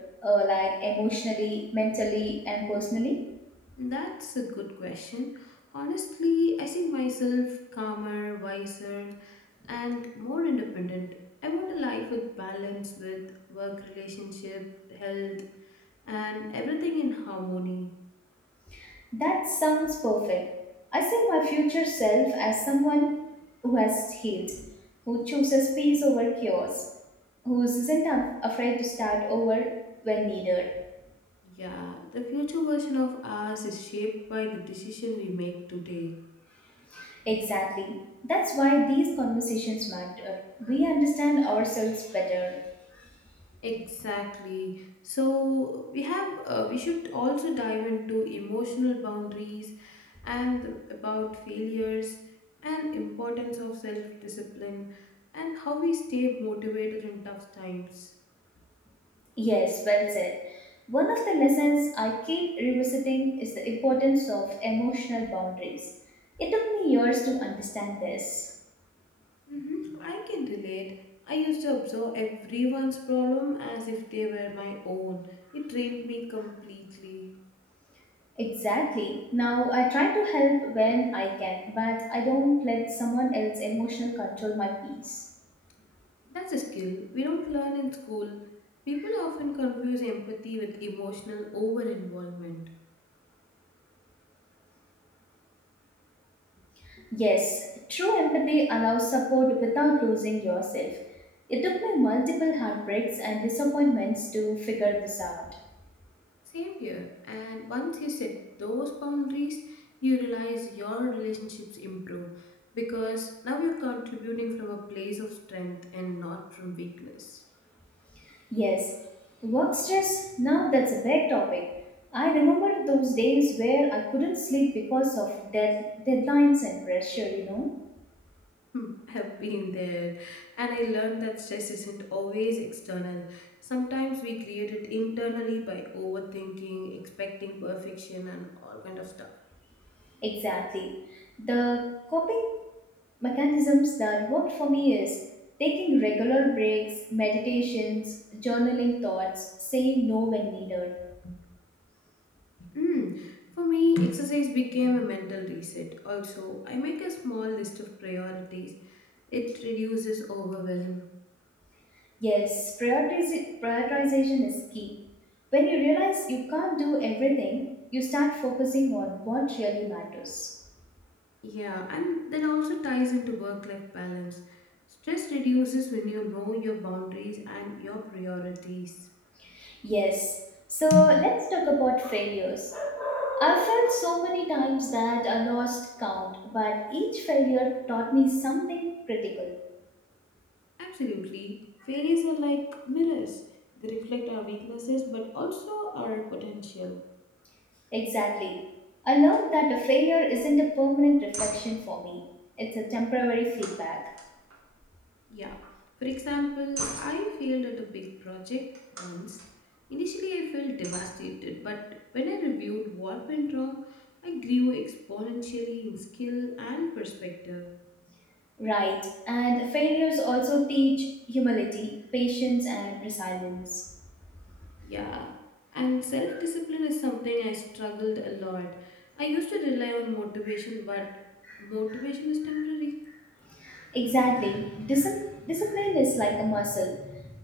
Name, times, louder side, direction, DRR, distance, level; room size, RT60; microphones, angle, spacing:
voice 1, 0.2-3.2 18.7-18.9 19.2-20.5 20.9-23.2 23.6-24.6 25.1-26.8 27.4-29.7 30.0-30.7 36.9-37.9 38.3-42.6 59.4-60.6 60.9-65.8 66.4-68.5 78.4-85.2 96.9-100.9 101.5-105.5 118.5-118.9 119.4-121.6 122.1-125.8 126.1-127.7 140.2-141.8 142.1-142.5 143.2-145.1 145.6-148.1 148.4-149.5 149.7-150.9 162.2-164.9 165.5-167.6 167.9-170.5 179.4-180.3 180.8-189.5 197.9-198.6 199.0-202.2 202.6-204.0 218.6-223.8 231.5-231.6 233.6-237.2, equal, 5° left, -3 dB, 0.7 m, -26 dB
voice 2, 3.8-9.4 9.7-11.2 11.4-15.4 16.1-18.0 31.4-36.3 43.6-52.2 52.6-55.1 55.3-58.1 69.5-77.4 86.3-88.4 88.9-92.8 106.5-112.5 112.7-117.4 128.7-139.3 151.2-151.3 152.7-159.0 159.3-161.0 171.4-174.6 175.0-179.0 180.9-181.1 190.8-191.6 191.9-193.4 193.8-197.0 205.3-205.6 206.0-208.7 209.0-209.4 209.9-211.8 212.1-217.7 224.8-225.4 225.7-231.2 231.6-233.0, left 2 dB, 65° left, 3 dB, 0.5 m, -32 dB
sound 1, 199.3-199.5 199.8-199.9 200.3-200.6 201.0-201.9 203.6-205.0 205.3-205.8 206.2-207.6 208.7-209.5 210.1-210.2 210.8-211.9, right 2 dB, 80° right, 0.9 m, -40 dB
4.7 x 2.8 x 4.0 m, 0.98 s
head